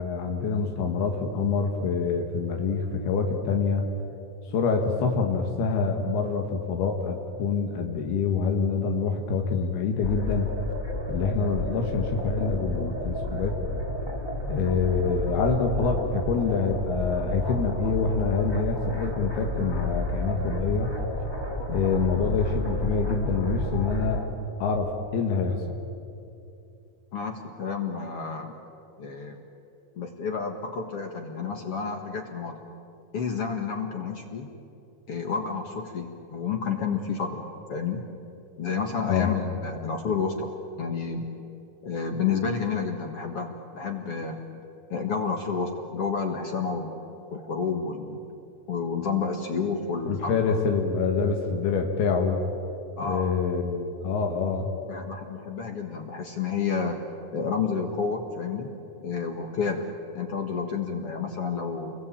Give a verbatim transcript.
عندنا مستعمرات في القمر، في في المريخ، في كواكب تانية. سرعة السفر نفسها بره في الفضاء هتكون قد إيه؟ وهل نقدر نروح الكواكب البعيدة جدا اللي إحنا ما نقدرش نشوفها إلا بالتلسكوبات؟ آه، عالم الفضاء ككل هيبقى هيفيدنا بإيه؟ وإحنا هل هيحصل أي كونتاكت مع كائنات فضائية؟ آه، الموضوع ده شيء انتباهي جدا ونفسي إن أنا أعرف إيه اللي هيحصل. انا نفس الكلام. آه، إيه، بس ايه بقى بفكر بطريقه تانيه. يعني مثلا لو انا رجعت الماضي، ايه الزمن اللي انا ممكن اعيش فيه إيه وابقى مبسوط فيه وممكن اكمل فيه فتره، فاهمني؟ زي مثلا ايام اه ال- العصور الوسطى. يعني إيه، بالنسبه لي جميله جدا، بحبها. بحب آه، جو العصور الوسطى، جو بقى الحصانه والحروب وال- ونظام بقى السيوف والحرب. والفارس اللي بيبقى لابس الدرع بتاعه. اه اه اه, آه. بحب- بحبها جدا. بحس ان هي رمز للقوه، فاهمني؟ إيه، والقياده. يعني انت برضه لو تنزل، آه، مثلا لو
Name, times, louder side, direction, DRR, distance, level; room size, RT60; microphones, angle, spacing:
voice 1, 0.0-3.8 4.5-10.5 11.1-13.6 14.5-20.9 21.7-24.2 24.6-25.6 39.1-39.3 50.1-52.4 53.0-54.7, left 5 dB, 85° left, 3 dB, 3.7 m, -26 dB
sound 1, 10.0-24.3, left 1 dB, 10° left, 2.1 m, -31 dB
voice 2, 27.1-28.5 29.0-29.4 30.0-32.6 33.1-34.5 35.1-38.0 38.6-40.5 40.8-41.3 41.8-44.4 44.9-47.0 47.3-48.2 48.7-50.6 53.0-53.3 54.9-58.7 59.0-61.9, left 5 dB, 50° left, 4 dB, 2.0 m, -30 dB
29.0 x 22.0 x 8.9 m, 2.7 s
omnidirectional pair, 4.4 m